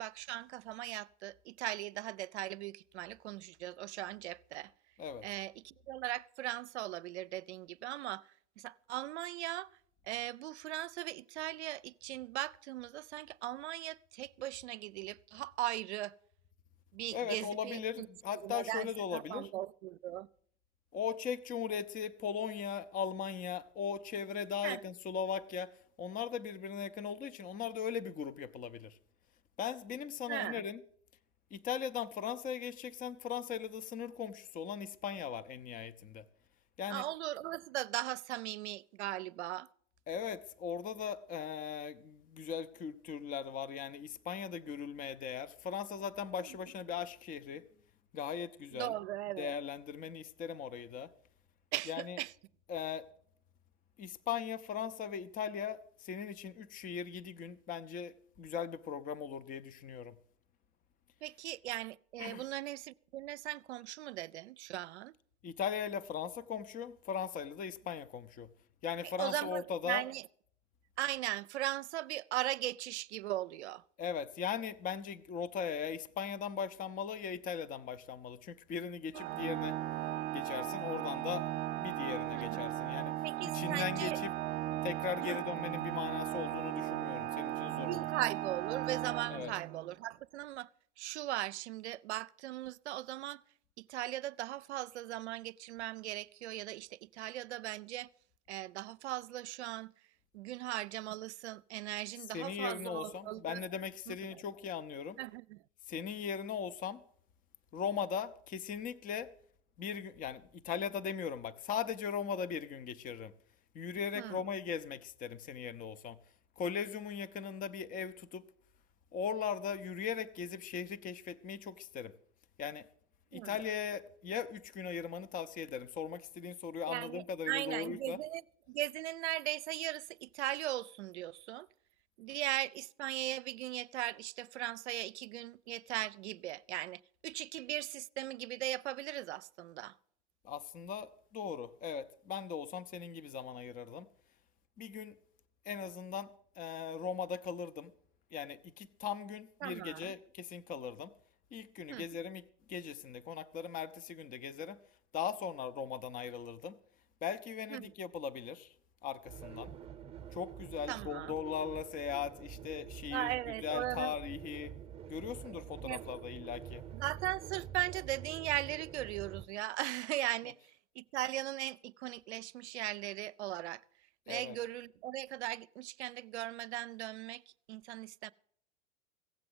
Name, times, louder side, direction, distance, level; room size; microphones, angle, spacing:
voice 1, 0.0-4.7 5.2-8.3 8.6-9.7 10.1-16.1 16.9-18.1 18.3-20.3 24.6-24.8 30.3-30.6 36.9-39.7 46.4-46.6 48.7-49.5 51.7-52.3 61.2-65.1 69.0-70.3 71.0-73.8 82.3-82.6 83.2-84.2 85.2-85.6 87.7-90.7 91.0-93.4 93.8-98.1 98.5-99.9 100.3-103.6 104.1-104.4 105.2-105.6 114.1-114.4 123.3-123.5 126.9-128.4 128.7-131.7 132.2-140.0 149.6-150.2 151.9-152.1 157.7-157.9 160.9-161.3 163.1-164.1 165.8-166.0 166.9-170.6 170.9-173.8 174.3-177.4 177.7-178.3, right 15 dB, 70° right, 0.6 m, -39 dB
voice 2, 17.1-19.5 20.9-25.7 26.0-29.0 29.6-30.8 31.5-36.3 36.8-37.0 40.1-47.6 48.1-48.9 49.4-51.1 51.9-52.2 52.7-53.1 54.0-60.2 62.2-62.4 65.4-68.5 68.8-70.0 74.0-79.8 80.3-83.1 83.5-84.3 84.8-88.1 89.3-89.5 102.3-105.2 105.9-107.0 107.7-109.3 109.8-113.3 113.7-116.2 116.6-118.5 119.1-122.1 122.6-122.9 123.3-128.2 140.4-144.1 144.8-145.2 145.7-147.9 148.3-151.1 151.5-152.4 152.7-154.8 155.1-156.8 157.2-158.7 159.0-159.7 160.3-163.4 163.6-164.7 165.1-166.8 174.3-174.6, left 7 dB, 25° left, 0.6 m, -39 dB
Organ, 79.1-90.0, right 15 dB, 40° right, 0.9 m, -37 dB
sound 1, 159.2-169.5, right 9 dB, 15° right, 0.9 m, -47 dB
16.5 x 7.7 x 7.8 m
hypercardioid pair, 100°, 35 cm